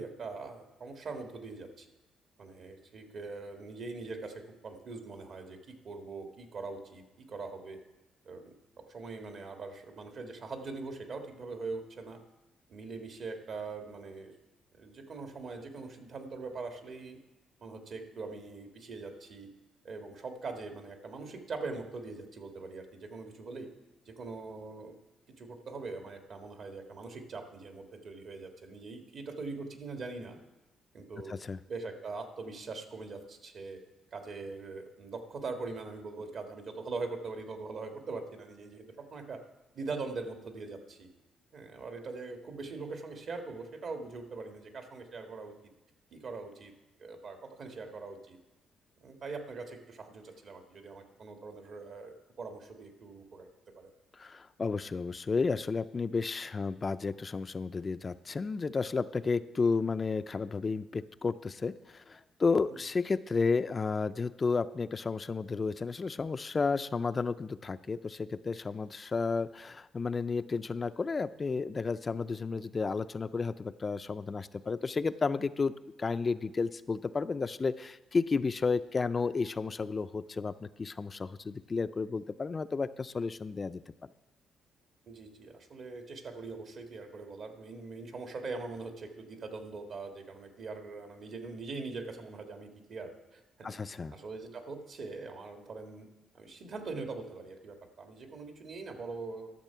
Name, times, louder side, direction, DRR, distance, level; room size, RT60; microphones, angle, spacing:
voice 1, 0.0-1.9 2.4-7.0 7.3-7.8 8.2-8.5 8.9-12.2 12.7-14.3 14.7-17.2 17.6-19.5 19.8-23.7 24.0-25.0 25.4-30.4 30.9-31.4 31.7-33.8 34.1-39.4 39.7-41.1 41.5-45.5 46.1-46.7 47.0-48.4 49.0-53.5 53.7-53.9 85.1-93.8 94.1-96.1 96.3-99.5, right 3 dB, 60° right, 4 dB, 1.6 m, -42 dB
voice 2, 54.2-75.7 76.0-83.8 93.6-94.1, left 4 dB, 35° left, 12 dB, 0.3 m, -32 dB
12.0 x 6.8 x 5.6 m, 0.99 s
cardioid pair, 90°, 0 cm